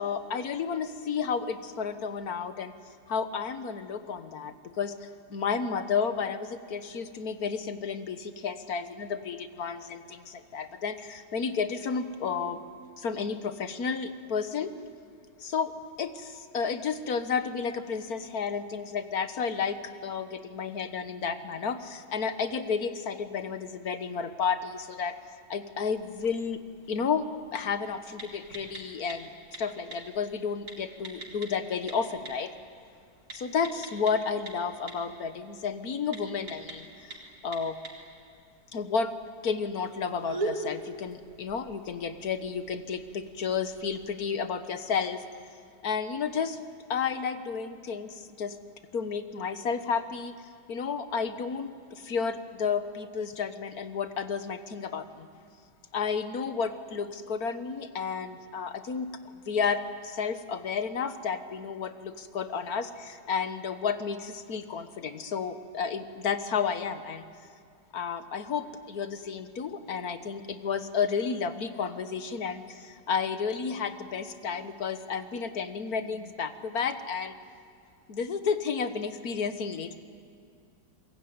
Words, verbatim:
uh, I really want to see how it's going to turn out and how I am going to look on that. Because my mother, when I was a kid, she used to make very simple and basic hairstyles, you know, the braided ones and things like that. But then when you get it from a, uh, from any professional person, so it's uh, it just turns out to be like a princess hair and things like that. So I like uh, getting my hair done in that manner, and I, I get very excited whenever there's a wedding or a party, so that I I will, you know, have an option to get ready and stuff like that, because we don't get to do that very often, right? So that's what I love about weddings and being a woman. I mean, uh, what can you not love about yourself? You can, you know, you can get ready, you can click pictures, feel pretty about yourself, and you know, just I like doing things just to make myself happy. You know, I don't fear the people's judgment and what others might think about me. I know what looks good on me, and uh, I think we are self aware enough that we know what looks good on us and uh, what makes us feel confident. So uh, it, that's how I am, and uh, I hope you're the same too. And I think it was a really lovely conversation, and I really had the best time because I've been attending weddings back to back, and this is the thing I've been experiencing lately.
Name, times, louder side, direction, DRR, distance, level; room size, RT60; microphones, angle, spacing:
voice 1, 0.0-2.7 3.1-12.6 13.0-14.7 15.4-15.7 16.0-25.2 25.5-26.6 26.9-27.2 27.5-29.3 29.6-32.5 33.3-37.2 37.4-37.8 38.7-39.1 39.4-45.2 45.8-46.6 46.9-48.5 48.9-50.3 50.7-55.3 55.9-67.2 67.9-77.3 78.1-80.0, left 6 dB, 60° left, 10 dB, 1.7 m, -32 dB
sound 1, 25.8-44.1, right 2 dB, 60° right, 4.7 m, -44 dB
27.0 x 22.0 x 9.6 m, 2.4 s
omnidirectional pair, 1.8 m